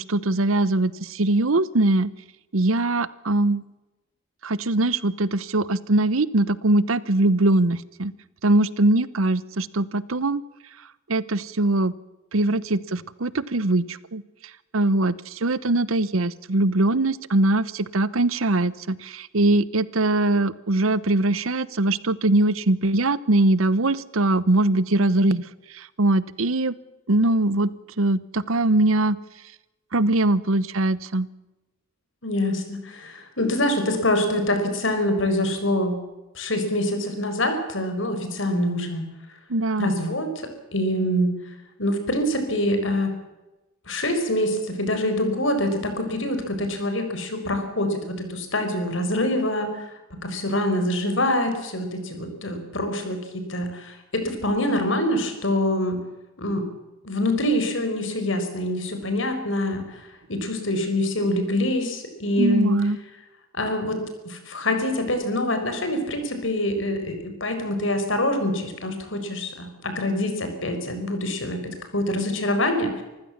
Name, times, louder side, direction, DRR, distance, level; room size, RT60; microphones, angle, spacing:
voice 1, 0.0-2.1 2.5-3.6 4.4-8.1 8.4-10.4 11.1-11.9 12.3-14.2 14.7-25.4 25.7-26.7 27.1-27.7 28.0-29.2 29.9-31.3 39.5-39.9 62.4-63.0, right 2 dB, 85° right, 18 dB, 1.0 m, -21 dB
voice 2, 32.2-36.0 36.3-39.1 39.8-41.3 41.8-43.1 43.9-56.0 56.4-56.6 57.0-62.7 63.5-73.0, left 1 dB, 65° left, 7 dB, 4.7 m, -25 dB
25.5 x 15.0 x 7.3 m, 1.0 s
head